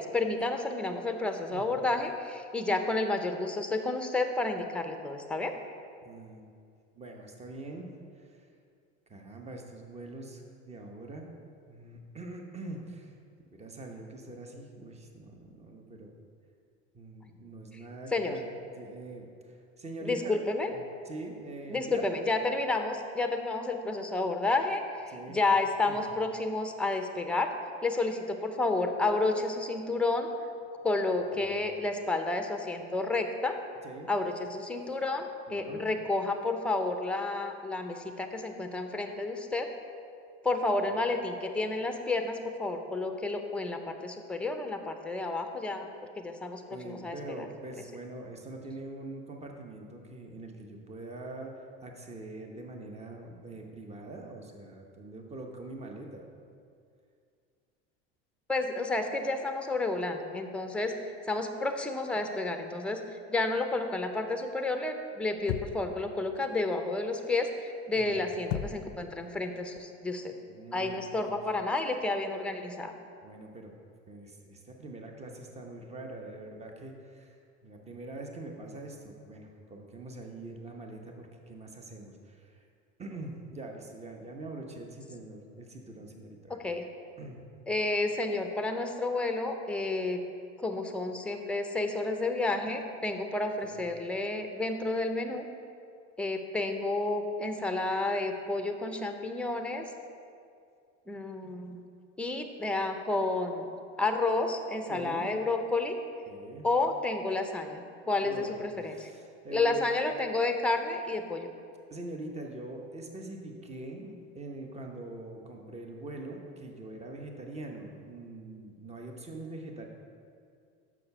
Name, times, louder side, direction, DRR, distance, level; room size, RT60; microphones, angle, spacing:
voice 1, 0.0-5.5 17.7-17.8 18.1-18.4 20.0-20.7 21.7-27.5 27.8-30.3 30.8-33.6 34.1-39.7 40.4-45.9 46.2-47.5 58.5-70.4 70.7-72.9 86.5-86.9 87.7-90.2 90.6-95.5 96.2-99.9 101.1-101.8 102.2-103.7 104.0-106.0 106.6-109.1 109.5-111.5, left 2 dB, 5° left, 6 dB, 0.6 m, -31 dB
voice 2, 6.0-6.5 6.9-8.5 9.1-11.3 11.7-13.1 13.5-16.1 16.9-20.4 20.7-22.1 25.1-25.4 25.9-26.0 31.3-31.6 33.8-34.1 35.5-35.8 46.7-51.5 51.8-56.2 67.9-68.1 70.4-71.3 73.2-73.7 74.1-77.4 77.6-82.7 83.0-86.6 87.2-87.4 93.6-93.8 104.9-105.3 106.3-106.7 108.2-108.7 108.9-109.8 111.9-119.8, right 2 dB, 20° right, 2 dB, 1.0 m, -43 dB
sound 1, 65.5-66.0 68.5-69.0, left 10 dB, 60° left, 0.5 m, -35 dB
6.7 x 6.0 x 5.5 m, 2.3 s
supercardioid pair, 95°, 33 cm